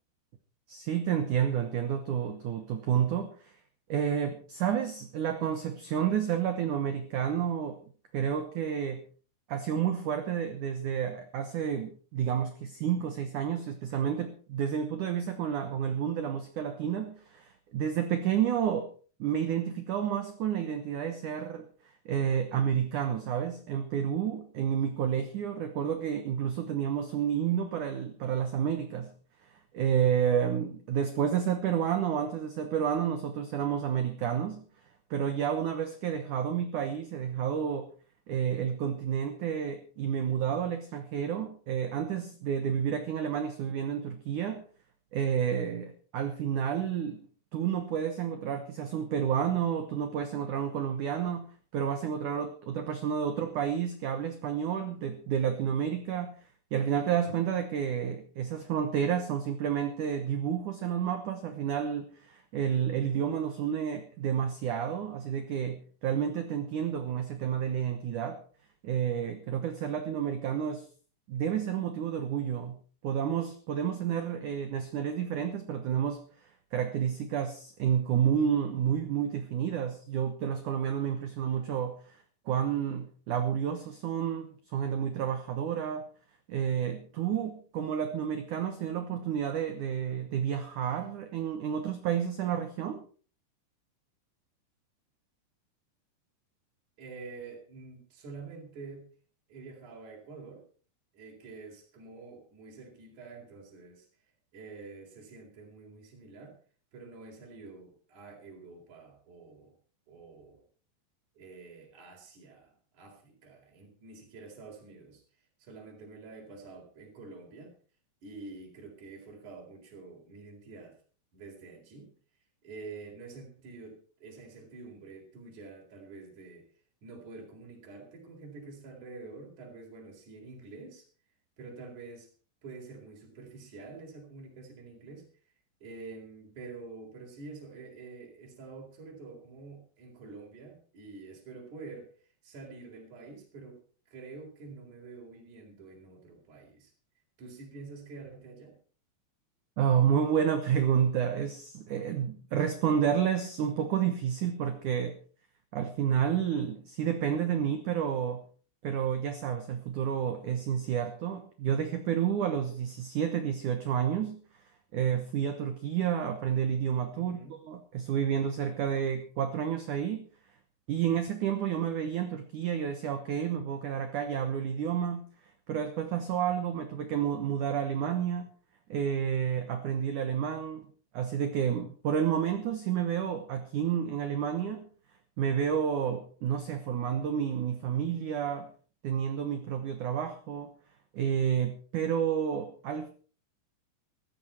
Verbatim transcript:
Sí, te entiendo, entiendo tu, tu, tu punto. Eh, ¿sabes? La concepción de ser latinoamericano creo que ha sido muy fuerte de- desde hace, digamos que cinco o seis años, especialmente desde mi punto de vista con la, con el boom de la música latina. Desde pequeño me he identificado más con la identidad de ser eh, americano, ¿sabes? En Perú, en mi colegio, recuerdo que incluso teníamos un himno para, el- para las Américas. Eh, después de ser peruano o antes de ser peruano, nosotros éramos americanos, pero ya una vez que he dejado mi país, he dejado eh, el continente y me he mudado al extranjero, eh, antes de, de vivir aquí en Alemania, estuve viviendo en Turquía. Eh, al final tú no puedes encontrar quizás un peruano, tú no puedes encontrar un colombiano, pero vas a encontrar ot- otra persona de otro país que hable español, de, de Latinoamérica, y al final te das cuenta de que esas fronteras son simplemente dibujos en los mapas. Al final el, el idioma nos une demasiado, así de que realmente te entiendo con ese tema de la identidad. Eh, creo que el ser latinoamericano es, debe ser un motivo de orgullo. Podamos, podemos tener eh, nacionalidades diferentes, pero tenemos características en común muy, muy definidas. Yo de los colombianos me impresiona mucho cuán laboriosos son, son gente muy trabajadora. Eh, ¿tú como latinoamericano has tenido la oportunidad de, de- de viajar en, en otros países en la región? Eh, mm, solamente he viajado a Ecuador, eh, que es como muy cerquita, entonces eh, se siente muy, muy similar, pero no he salido a Europa o, o eh, Asia, África, en- ni siquiera Estados Unidos. Solamente me la he pasado en Colombia y creo que he forjado mucho mi identidad desde allí. Eh, no he sentido esa incertidumbre tuya, tal vez de no poder comunicarte con gente que está alrededor, tal vez, bueno, sí en inglés, pero tal vez puede ser muy superficial esa comunicación en inglés. Em, pero, pero sí, eso, eh, eh, he estado sobre todo como en Colombia y espero poder salir del país, pero creo que no me veo viviendo en otro país. ¿Tú sí piensas quedarte allá? Oh, muy buena pregunta. Es, eh, responderla es un poco difícil porque al final sí depende de mí, pero, pero ya sabes, el futuro es incierto. Yo dejé Perú a los diecisiete dieciocho años. Eh, fui a Turquía, aprendí el idioma Ujú. turco, estuve viviendo cerca de cuatro años ahí. Y en ese tiempo yo me veía en Turquía y yo decía, ok, me puedo quedar acá, ya hablo el idioma, pero después pasó algo, me tuve que mu- mudar a Alemania, eh, aprendí el alemán, así de que por el momento sí me veo aquí en, en Alemania, me veo, no sé, formando mi, mi familia, teniendo mi propio trabajo, eh, pero al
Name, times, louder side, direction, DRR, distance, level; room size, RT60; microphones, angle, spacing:
voice 1, 0.7-3.5 3.9-7.8 8.1-9.0 9.5-18.9 19.2-21.7 22.0-29.1 29.5-34.6 35.1-37.9 38.3-44.6 45.1-47.2 47.5-56.4 56.7-68.4 68.8-70.9 71.3-76.2 76.7-82.2 82.5-86.0 86.5-93.0 149.8-155.2 155.7-158.4 158.8-164.4 164.9-170.3 170.9-175.3 175.7-178.4 178.9-180.8 181.1-184.9 185.4-188.7 189.0-190.7 191.1-193.1, right 8 dB, 75° right, 8 dB, 1.8 m, -30 dB
voice 2, 97.0-99.1 99.5-100.7 101.1-104.1 104.5-106.6 106.9-109.8 110.1-110.6 111.3-115.2 115.6-117.7 118.2-121.0 121.3-122.1 122.6-126.7 127.0-131.1 131.6-132.3 132.6-135.3 135.8-142.1 142.4-143.8 144.1-146.9 147.4-148.8 167.1-167.6, right 4 dB, 40° right, -1 dB, 5.2 m, -47 dB
14.5 x 14.5 x 4.4 m, 0.40 s
omnidirectional pair, 5.4 m